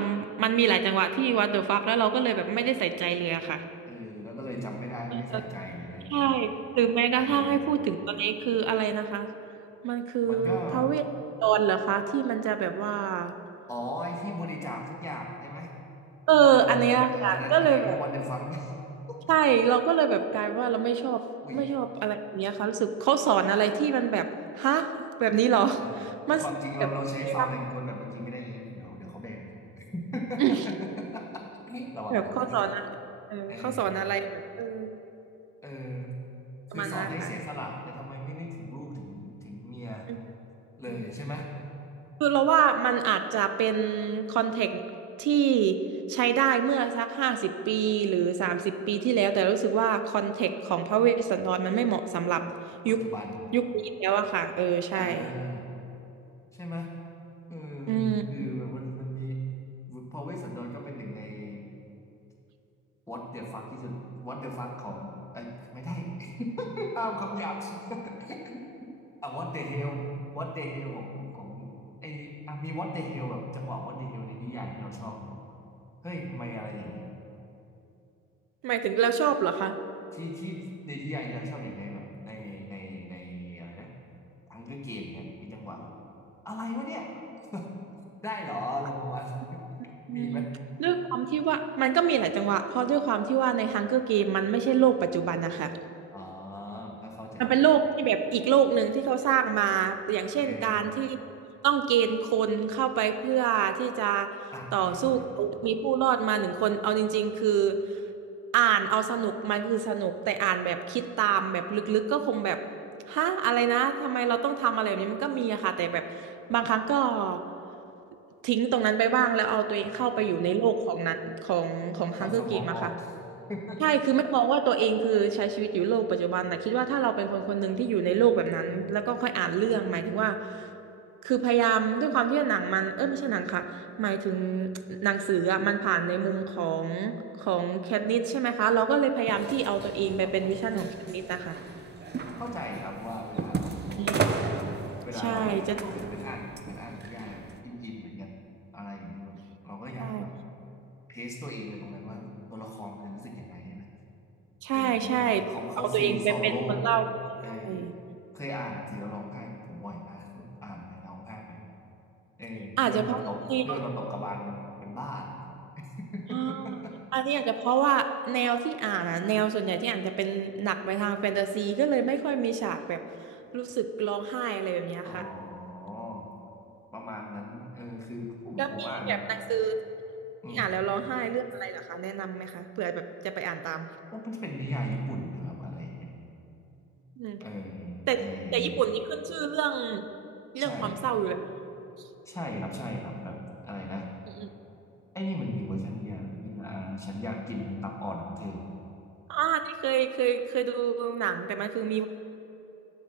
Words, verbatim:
มันมีหลายจังหวะที่ what the fuck แล้วเราก็เลยแบบไม่ได้ใส่ใจเลยอะค่ะเออแล้วก็เลยจำไม่ได้ไม่ได้ใส่ใจอะไรอย่างใช่งี้หรือแม้กระทั่งให้พูดถึงตอนนี้คืออะไรนะคะ มันคือมันก็พระเวสสันดรเหรอคะที่มันจะแบบว่าอ๋อไอ้ที่บริจาคทุกอย่างใช่ไหมเออเออันเนี้ยอค่ะอันนั้นก็เลยแบบอันนั้นก็วันเดอร์ฟังใช่เราก็เลยแบบกลายว่าเราไม่ชอบอุ้ยไม่ชอบอะไรแบบเนี้ยค่ะรู้สึกเขาสอนอะไรที่มันแบบฮะแบบนี้เหรอเออมันความจริงเราแบบเราใช้ฟาร์มแรงกลแบบเมื่อกี้ไม่ได้เลยนะเดี๋ยวเดี๋ยวเขาแบนระวังแบบเขาสอนอะเออเอเขาสอนอะไรอแบบเออเออประคือสอนมาณนั้นค่ะให้เสียสละแต่ทำไมไม่นึกถึงลูกถึงถึงเมียอืมเลยใช่ไหมคือเราว่ามันอาจจะเป็นคอนเทกต์ที่ใช้ได้เมื่อสักห้าสิบปีหรือสามสิบปีที่แล้วแต่รู้สึกว่าคอนเทกต์ของพระเวสสันดรมันไม่เหมาะสำหรับยุคปัจจุบันยุคนี้แล้วอะค่ะเออใช่เออใช่ไหมเอออืคือมแบบมันมันมีพอเวสสันดรก็เป็นหนึ่งใน what the fuck ที่สุด what the fuck ของเอ้ยไม่ได้ห้ามคำหยาบอ่ะ what the hell what the hell ของของไออ่ะมี what the hell แบบจังหวะ what the hell ในนิยายที่เราชอบเฮ้ยทำไมอะไรอย่างเงี้ยหมายถึงแล้วชอบเหรอคะที่ที่ในนิยายที่เราชอบอย่างในแบบในในในอะไรนะทั้งเกมเนี่ยมีจังหวะอะไรวะเนี่ยได้เหรออะไรประมาณนั้นอืมีมไหมด้วยความที่ว่ามันก็มีหลายจังหวะเพราะด้วยความที่ว่าใน Hunger Game มันไม่ใช่โลกปัจจุบันนะคะ อ๋อก็เข้าใจมันเป็นโลกที่แบบอีกโลกหนึ่งที่เขาสร้างมาอย่างเช่นเอการที่อต้องเกณฑ์คนเข้าไปเพื่อที่จะอ่ะต่อสู้มีผู้รอดมาหนึ่งคนเอาจริงๆคืออ่านเอาสนุกมันคือสนุกแต่อ่านแบบคิดตามแบบลึกๆก็คงแบบฮะอะไรนะทำไมเราต้องทำอะไรแบบนี้มันก็มีอะค่ะแต่แบบบางครั้งก็ทิ้งตรงนั้นไปบ้างแล้วเอาตัวเองเข้าไปอยู่ในโลกของนั้นของของ เอาส Hunger มอง Game อะออก ค่ะ ใช่คือไม่มองว่าตัวเองคือใช้ชีวิตอยู่โลกปัจจุบันแต่คิดว่าถ้าเราเป็นคนคนหนึ่งที่อยู่ในโลกแบบนั้นแล้วก็ค่อยอ่านเรื่องหมายถึงว่าคือพยายามด้วยความที่หนังมันเออไม่ใช่หนังค่ะหมายถึงหนังสืออะมันผ่านในมุมของของแคทนิสใช่ไหมคะเราก็เลยพยายามที่เอาตัวเองไปเป็นวิชั่นของแคทนิสอะค่ะเข้าใจครับว่าเวลาอืมเวลาใช่เราจะเหมือนเป็นอ่านเป็นอ่านนิยายอินๆเหมือนกันอะไรอย่างเงี้ยเราก็อยากแบบใช่เทสตัวเองเลยตรงนั้นว่าตัวละครมันรู้สึกยังไงใช่ไหมใช่เออใช่ของเขาเอาตัวเองไปซีนสองเป็นโลกคนเล่าเอใช่อเคยอ่านทีแล้วร้องไห้ผมบ่อยมากอ่านไปร้องไห้ไปเอออาจจะเพราะโดนมาตกที่ โดนมาตกกระบาลเป็นบ้าอ่าอันนี้อาจจะเพราะว่าแนวที่อ่านอะแนวส่วนใหญ่ที่อ่านจะเป็นหนักไปทางแฟนตาซีก็เลยไม่ค่อยมีฉากแบบรู้สึกร้องไห้อะไรแบบเนี้ยอ๋ค่ะอประมาณนั้นเออคือผมแล้วมีผมอ่านแบบหนังสืออืที่ม อ่านแล้วร้องไห้เรื่องอะไรเหรอคะแนะนำไหมคะเผื่อแบบจะไปอ่านตามมันก็จะเป็นนิยายญี่ปุ่นนะครับอะไรอย่างเงี้ยอืมเออแต่ในแต่ญี่ปุ่นนี่ขึ้นชื่อเรื่องเรื่องใช่ความเศร้าอยู่เลยใช่ครับใช่ครับแบบอะไรนะอืมไอ้นี่มันมีเวอร์ชันนิยายนี่นะอ่าฉันอยากกินตับอ่อนของเธอๆอ่าที่เคยเคยเคยดูหนังแต่มันคือมี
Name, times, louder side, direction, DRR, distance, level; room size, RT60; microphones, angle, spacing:
voice 1, 0.0-3.6 5.1-5.2 6.1-9.3 9.8-11.0 11.4-13.3 16.3-18.0 19.3-21.2 21.5-24.3 24.5-24.9 25.2-26.4 27.2-27.5 30.4-30.6 32.1-32.8 33.3-35.0 36.7-37.3 40.1-40.2 40.9-41.0 42.2-44.8 45.2-45.8 46.1-52.4 52.8-53.0 53.5-55.3 57.9-58.5 78.6-79.8 90.1-90.5 90.8-95.7 97.4-101.2 101.6-104.4 104.7-107.8 108.5-112.6 113.1-117.4 118.4-122.9 123.8-130.7 131.2-137.1 137.4-141.6 144.0-144.3 145.2-146.0 150.0-150.2 154.6-155.4 155.9-156.5 156.8-157.0 157.5-157.9 162.8-163.2 163.5-163.8 166.3-166.7 167.1-173.0 173.5-175.2 178.6-179.7 180.5-183.9 187.2-187.4 188.1-188.2 188.5-190.0 190.5-191.5 194.4-194.5 199.3-202.1, right 9 dB, 80° right, 10 dB, 0.5 m, -26 dB
voice 2, 3.9-6.3 7.2-7.7 10.2-10.9 13.7-15.7 16.3-18.8 21.4-21.6 25.7-31.2 31.7-32.6 33.5-33.9 35.6-36.2 36.7-40.1 40.8-41.5 52.9-53.4 54.9-55.7 56.5-56.9 57.5-59.4 59.9-61.6 63.1-68.6 69.2-71.7 72.0-75.5 76.0-77.0 80.1-83.9 84.5-85.9 86.4-87.1 87.5-87.7 88.2-89.7 90.1-90.5 96.1-97.5 100.4-100.9 104.5-105.2 122.2-123.1 123.5-123.9 140.2-140.5 142.4-143.8 145.0-148.3 148.7-149.4 149.6-150.3 151.1-153.8 154.7-156.9 157.4-157.8 158.3-161.6 162.4-165.4 165.8-166.9 175.0-176.3 176.9-179.2 180.4-180.8 184.1-186.1 187.4-188.8 190.6-190.9 192.2-193.4 193.6-194.1 195.1-198.6, equal, 10° left, 0 dB, 1.6 m, -37 dB
sound 1, 139.3-147.6, right 4 dB, 35° right, 0.7 m, -35 dB
8.0 x 6.9 x 6.6 m, 2.8 s
cardioid pair, 90°, 30 cm